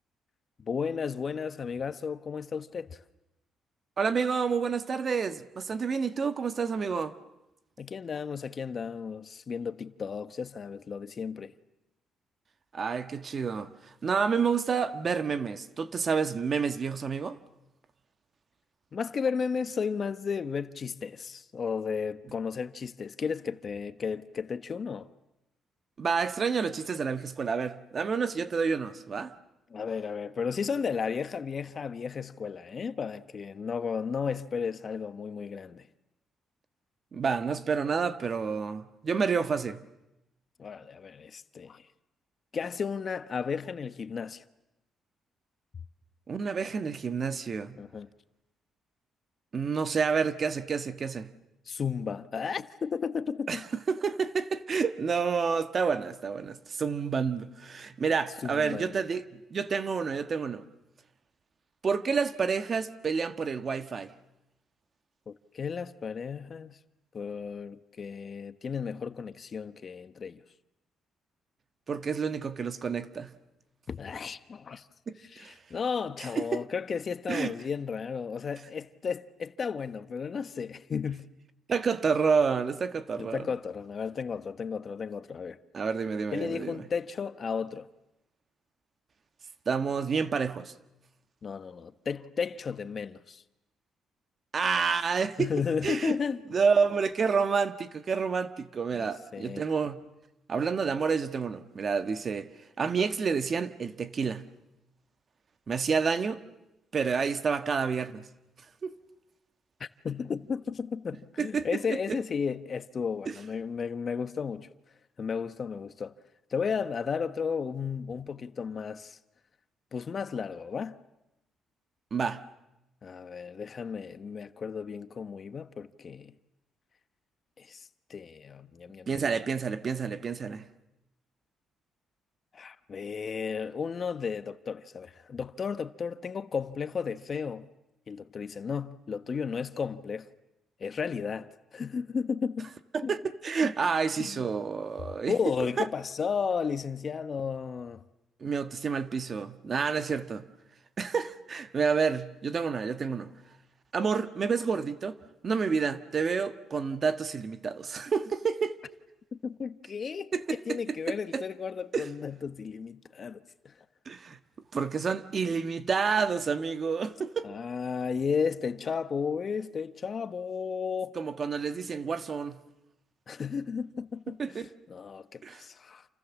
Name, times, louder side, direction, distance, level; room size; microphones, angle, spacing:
voice 1, 0.6-3.0 7.8-11.5 18.9-25.1 29.7-35.9 40.6-41.9 42.5-44.4 47.8-48.1 51.7-53.6 58.4-59.0 65.3-66.8 67.1-70.4 73.9-74.9 75.2-81.2 83.2-85.6 86.3-87.9 91.4-93.4 95.4-96.4 98.9-99.6 109.8-114.7 115.2-116.1 116.5-119.2 119.9-121.0 123.0-126.3 127.6-129.4 132.5-137.7 138.1-140.3 140.8-142.7 143.0-143.1 143.6-143.7 144.2-144.5 145.3-148.0 159.3-163.7 167.4-171.1 173.3-176.0, left 6 dB, 45° left, 1.2 m, -34 dB
voice 2, 4.0-7.1 12.7-13.7 14.0-17.4 26.0-29.3 37.1-39.8 46.3-47.8 49.5-51.3 53.5-53.6 53.9-60.7 61.8-64.1 71.9-73.3 75.1-75.5 76.4-76.6 77.3-77.5 81.7-83.5 85.7-86.8 89.6-90.7 94.5-95.5 95.8-96.1 96.5-100.0 100.5-102.5 102.8-104.4 105.7-106.4 106.9-108.3 108.8-108.9 111.4-112.0 113.3-113.4 122.1-122.4 129.1-130.6 142.9-145.3 145.8-145.9 148.4-150.5 151.0-153.3 153.9-155.2 155.4-158.8 160.3-160.6 161.1-161.4 161.9-162.1 164.0-164.4 164.7-167.5 171.1-172.6 174.4-174.6 175.4-175.6, right 5 dB, 45° right, 1.6 m, -29 dB
29.0 x 28.5 x 7.3 m
cardioid pair, 90°, 0 cm